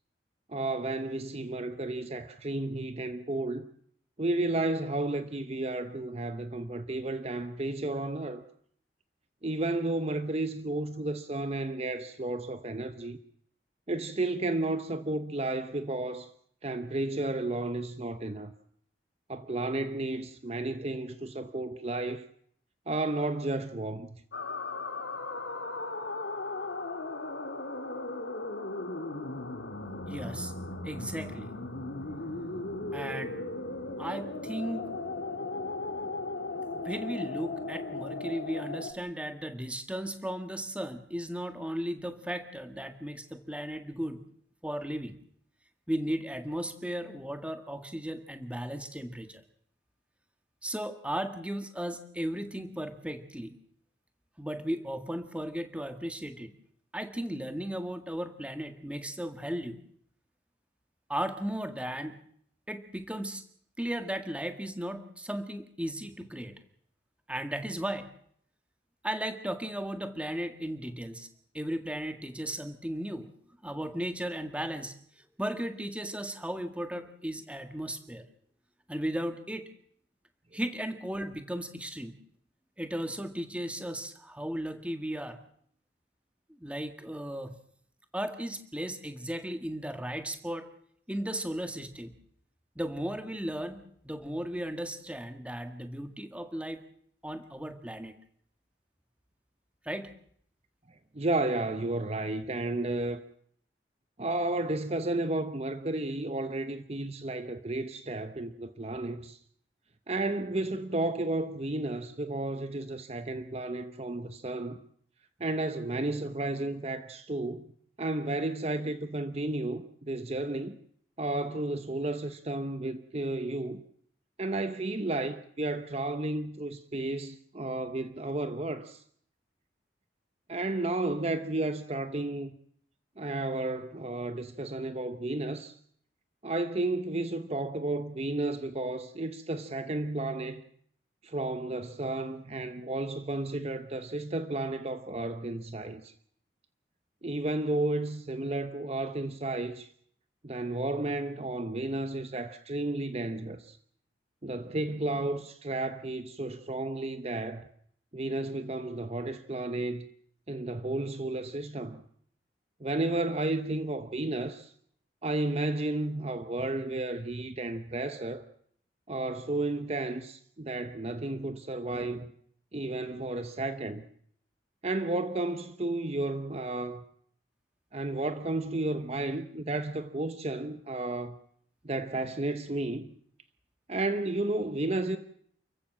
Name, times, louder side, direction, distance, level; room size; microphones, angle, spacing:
voice 1, 0.5-3.7 4.2-8.4 9.4-13.2 13.9-16.3 16.6-18.5 19.3-22.3 22.9-24.2 101.1-103.2 104.2-109.4 110.1-114.8 115.4-117.7 118.0-120.8 121.2-123.8 124.4-129.0 130.5-132.6 133.2-135.8 136.4-140.6 141.2-146.1 147.2-149.9 150.4-153.8 154.4-157.7 158.1-160.1 160.5-162.0 162.8-164.7 165.2-168.4 169.1-172.3 172.7-174.1 174.8-177.0 177.9-181.4 181.8-183.1 183.9-185.2, right 2 dB, 35° right, 0.9 m, -32 dB
sound 1, 24.3-38.9, left 2 dB, 75° left, 2.3 m, -37 dB
voice 2, 30.1-30.5 30.8-31.5 32.9-33.4 34.0-34.9 36.7-44.2 44.6-45.2 45.9-49.4 50.6-53.6 54.4-56.5 56.9-59.8 61.1-62.2 62.7-63.4 63.8-66.5 67.3-68.1 69.0-71.3 71.5-73.3 73.6-78.3 78.9-79.7 80.5-82.2 82.8-85.4 86.6-87.6 88.1-90.7 91.1-92.2 92.8-96.9 97.2-98.1 99.9-100.1, right 1 dB, 5° right, 1.7 m, -36 dB
29.0 x 14.5 x 7.6 m
head